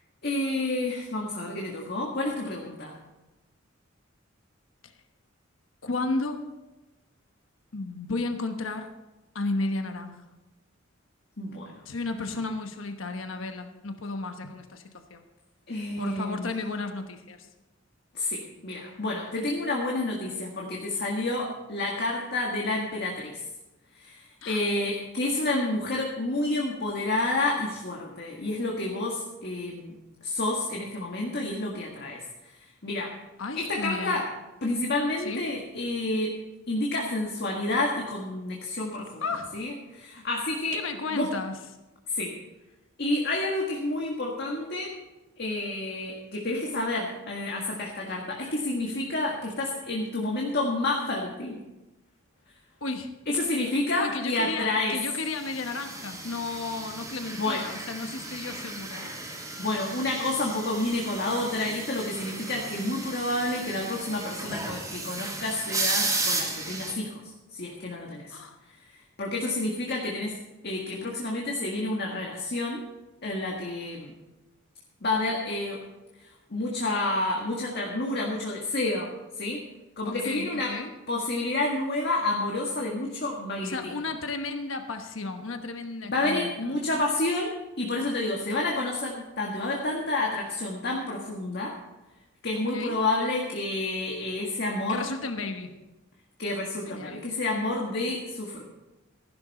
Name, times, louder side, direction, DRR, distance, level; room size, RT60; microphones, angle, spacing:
voice 1, 0.2-2.9 11.4-11.8 15.7-16.5 18.1-23.4 23.9-29.9 30.2-33.2 33.6-34.3 34.6-36.4 36.7-39.2 39.5-40.8 41.1-41.3 42.1-42.4 43.0-44.9 45.4-51.6 53.3-55.0 57.3-57.7 59.6-68.4 68.6-70.4 70.6-72.8 73.2-74.1 75.0-75.8 76.2-79.1 79.4-79.6 80.0-80.8 81.1-83.8 86.1-91.8 92.4-95.1 96.4-98.6, left 2 dB, 55° left, -1 dB, 1.8 m, -29 dB
voice 2, 5.8-6.4 7.7-8.9 9.3-10.4 11.9-15.2 16.0-17.5 24.4-24.7 33.4-34.2 35.2-35.4 39.2-39.6 40.7-41.6 52.8-53.1 54.0-59.1 68.3-68.6 80.0-80.9 83.6-86.8 92.7-93.0 94.9-95.7 96.9-97.2, left 3 dB, 80° left, 6 dB, 1.1 m, -33 dB
sound 1, 55.3-66.9, right 2 dB, 15° right, 3.0 m, -34 dB
15.0 x 12.0 x 4.3 m, 1.1 s
head